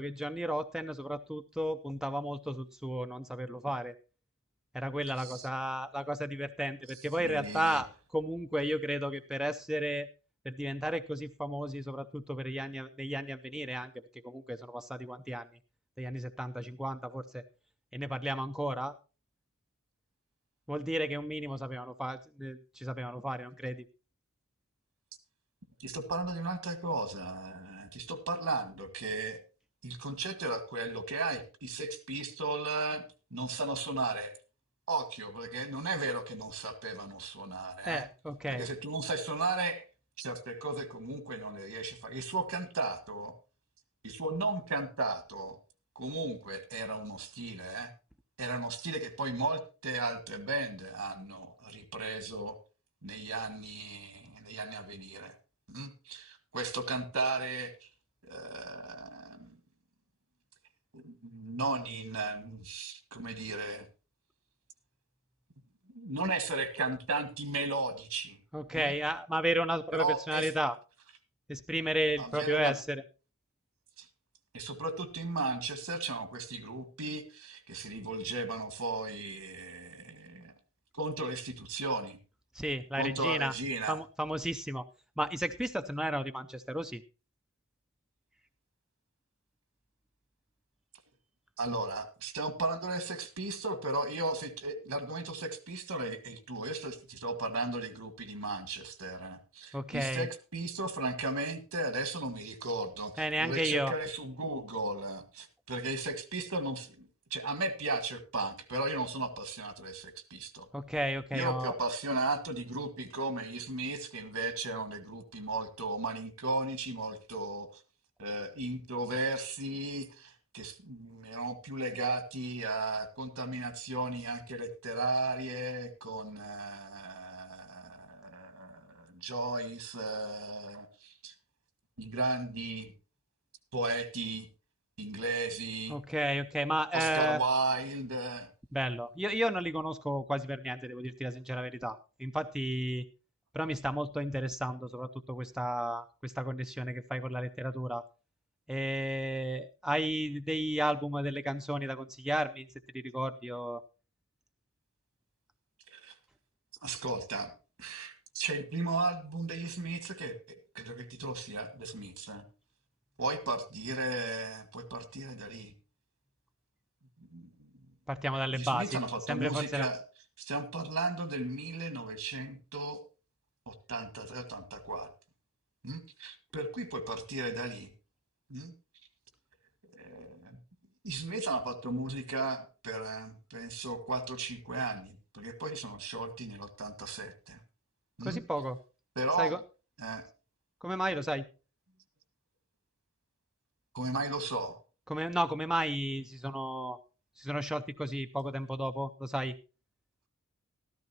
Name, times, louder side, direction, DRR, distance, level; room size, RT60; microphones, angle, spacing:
voice 1, 0.0-3.9 4.7-7.9 8.1-10.1 10.4-13.9 14.2-15.5 16.0-17.4 17.9-18.9 20.7-23.8 37.9-38.7 68.5-70.8 71.5-73.0 82.5-83.5 83.9-84.8 85.2-87.0 99.7-100.3 103.2-103.9 110.7-111.7 135.9-137.4 138.7-143.0 143.5-148.0 148.7-152.7 152.9-153.8 168.1-169.0 169.3-169.9 188.2-188.8 189.4-189.6 190.8-191.4 195.1-197.0 197.4-199.5, equal, 5° right, 7 dB, 0.5 m, -33 dB
voice 2, 5.1-5.5 6.9-7.8 25.8-29.4 29.8-33.0 33.3-34.3 34.9-38.1 38.5-39.8 40.2-43.3 44.0-45.6 45.9-47.9 48.4-52.6 53.0-55.3 55.7-57.7 58.3-59.6 60.9-63.8 65.9-68.4 68.7-69.0 69.9-70.5 72.2-72.7 74.0-74.1 74.5-80.5 80.9-82.2 83.0-84.0 91.6-110.7 111.3-117.8 118.2-131.3 132.0-132.9 133.7-134.5 135.0-136.0 136.9-138.5 155.9-156.1 156.8-157.5 157.8-160.4 160.7-162.4 163.2-165.7 167.3-167.5 168.5-170.0 170.4-173.0 173.7-175.1 175.8-177.9 178.5-178.7 179.9-180.6 181.0-187.6 188.2-188.4 189.1-189.6 190.0-190.3 193.9-194.8, right 2 dB, 75° right, 10 dB, 1.7 m, -35 dB
13.5 x 13.5 x 2.8 m, 0.32 s
head